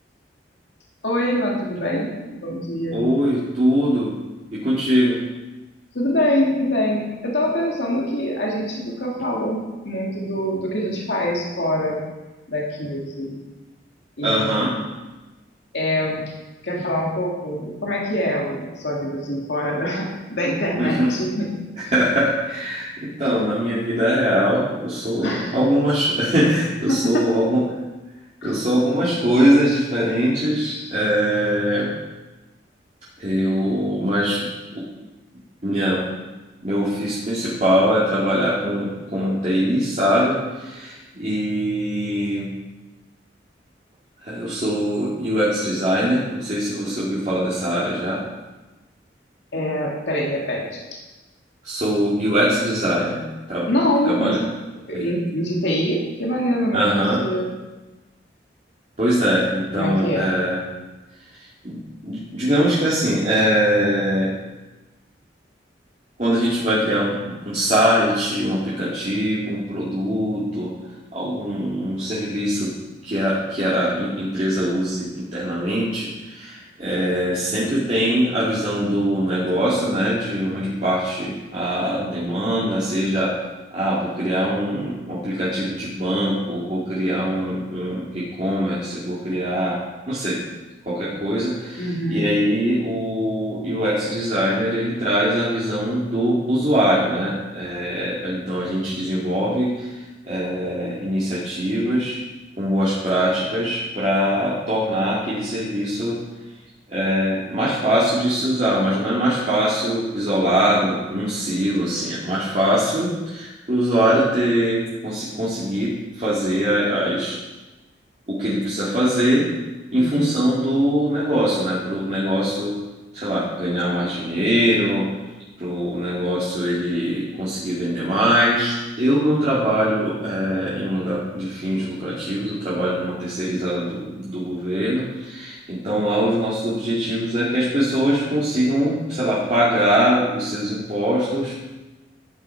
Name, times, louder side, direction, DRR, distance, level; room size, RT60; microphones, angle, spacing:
voice 1, 1.0-3.0 5.9-12.0 12.5-13.4 14.2-14.6 15.7-16.2 16.6-21.5 21.8-21.9 25.2-25.6 26.9-27.3 28.4-28.6 30.6-30.9 49.5-51.0 53.7-54.4 54.9-57.5 59.7-60.3 91.8-92.3 120.0-120.4, left 1 dB, 80° left, -2 dB, 2.1 m, -24 dB
voice 2, 2.9-4.1 4.5-5.2 14.2-14.7 20.8-21.1 21.9-27.6 28.4-31.9 33.2-34.8 35.6-36.0 36.6-42.5 44.2-48.2 51.6-53.2 53.5-53.7 54.0-54.4 54.9-55.1 56.7-57.2 59.0-60.6 61.6-64.3 66.2-70.7 71.1-72.7 73.0-83.3 83.7-89.8 90.1-90.4 90.8-99.9 100.3-102.2 102.6-106.2 106.9-115.9 116.1-117.4 118.3-119.5 119.9-122.7 123.1-125.1 125.6-141.5, equal, 40° right, -9 dB, 2.6 m, -22 dB
12.5 x 9.2 x 4.7 m, 1.1 s
head